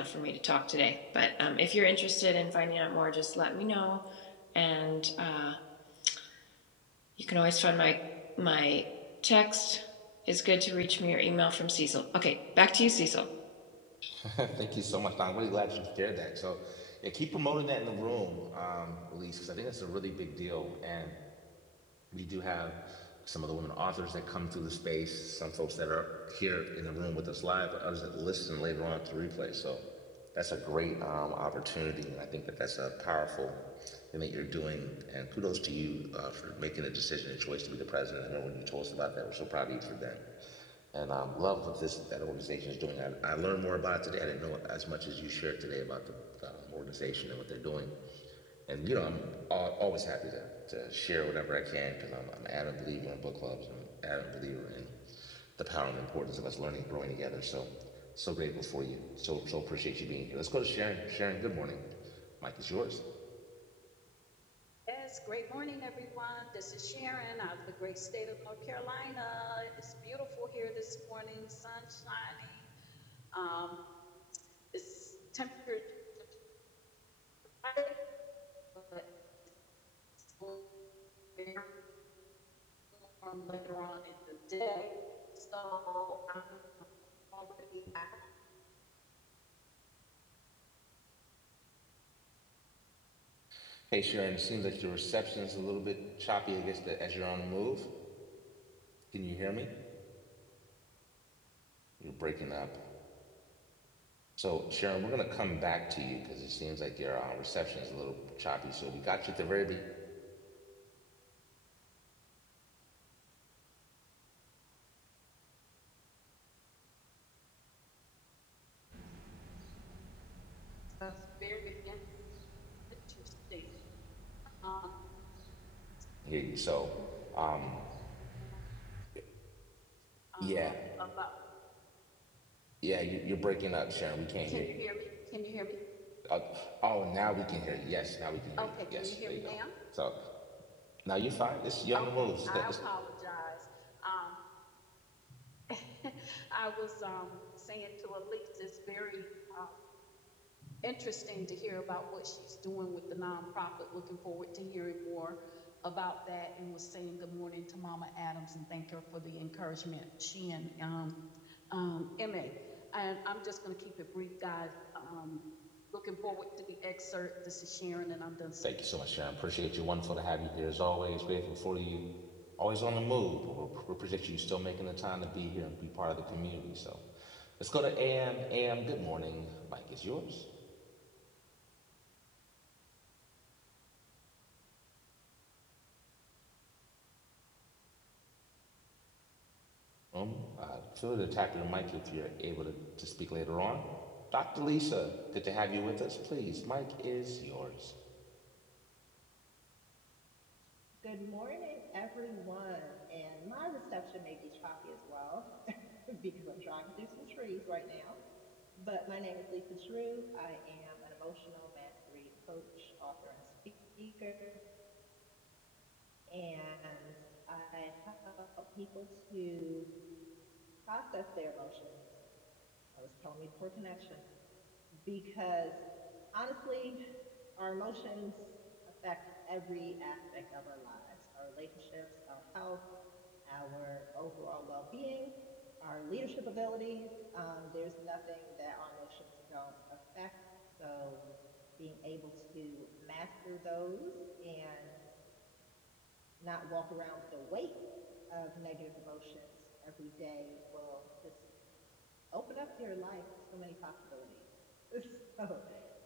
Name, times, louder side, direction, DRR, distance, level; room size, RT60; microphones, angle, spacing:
voice 1, 0.0-4.3 4.5-5.6 6.0-6.3 7.2-8.0 8.4-8.9 9.2-9.9 10.3-13.3 14.0-14.2, left 5 dB, 75° left, 15 dB, 0.7 m, -30 dB
voice 2, 14.1-21.2 22.1-29.8 30.3-48.4 48.7-57.7 58.2-63.0 93.5-97.9 99.1-99.7 102.0-102.9 104.4-109.8 126.2-126.9 127.3-127.8 130.4-130.9 132.8-134.7 136.2-139.5 139.9-140.3 141.0-142.8 168.6-172.0 172.6-180.5 190.1-193.8 194.3-197.9, right 1 dB, 20° right, 8 dB, 1.5 m, -38 dB
voice 3, 64.9-73.9 74.7-75.8 77.6-77.9 78.7-79.0 80.4-80.6 81.4-81.7 83.0-84.9 85.4-86.9 87.3-88.2 121.0-121.1 121.4-122.0 122.9-123.0 123.5-123.7 124.6-125.0 127.0-127.1 127.4-127.5 128.2-128.6 130.3-131.3 134.5-135.8 138.5-139.7 141.9-144.4 145.4-149.7 150.6-161.1 161.4-165.4 165.9-168.6, left 2 dB, 20° left, 8 dB, 1.1 m, -43 dB
sound 1, 118.9-129.1, right 1 dB, 55° right, 2.0 m, -53 dB
voice 4, 201.0-205.8 206.1-208.2 208.8-214.6 216.3-217.2 217.5-219.9 220.9-222.0 222.9-224.2 224.9-225.7 226.3-227.2 227.6-228.3 229.0-229.2 229.5-232.8 233.5-235.3 235.8-240.3 240.8-241.2 241.8-244.1 244.4-245.0 246.4-247.7 248.3-249.5 249.8-251.3 252.3-253.2 253.5-254.5 254.9-255.1 255.4-255.8, right 2 dB, 35° right, 7 dB, 1.7 m, -46 dB
26.5 x 16.5 x 8.3 m, 2.2 s
head